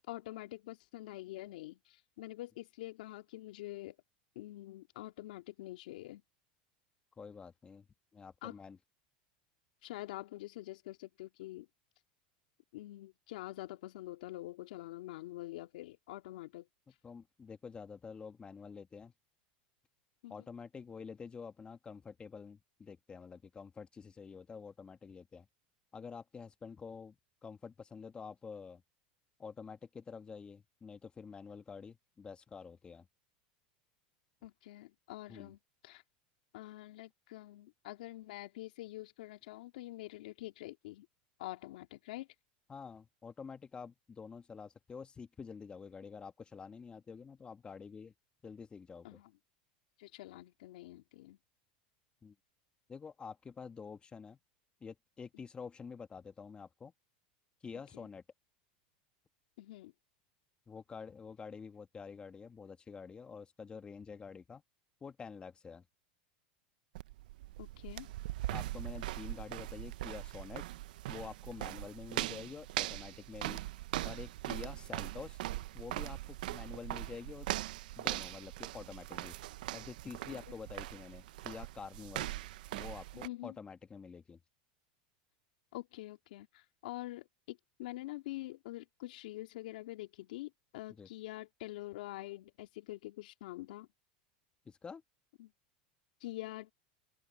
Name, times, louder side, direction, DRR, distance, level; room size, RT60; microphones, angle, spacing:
voice 1, 0.1-4.0 4.4-6.2 8.4-8.5 9.8-11.7 12.7-16.7 20.2-20.4 34.4-35.6 35.8-36.0 36.5-41.1 41.4-42.3 49.0-49.3 50.0-51.4 57.9-58.1 59.6-59.9 67.6-68.1 80.3-80.4 83.1-83.6 85.7-93.9 95.4-95.5 96.2-96.7, left 17 dB, 75° left, 2.5 m, -46 dB
voice 2, 7.2-7.8 8.1-8.8 17.0-19.1 20.3-25.4 25.9-27.1 27.4-28.8 29.4-33.0 35.3-35.5 42.7-48.1 48.4-49.2 52.2-52.3 52.9-54.4 54.8-56.9 57.6-58.2 60.7-64.6 65.0-65.8 68.5-70.6 71.1-73.6 74.0-75.4 75.7-77.5 78.0-79.3 79.7-82.3 82.7-84.4 91.0-91.1 94.6-95.0, left 5 dB, 20° left, 1.6 m, -48 dB
sound 1, 67.0-83.3, right 16 dB, 75° right, 0.8 m, -41 dB
open air
hypercardioid pair, 105°, 5 cm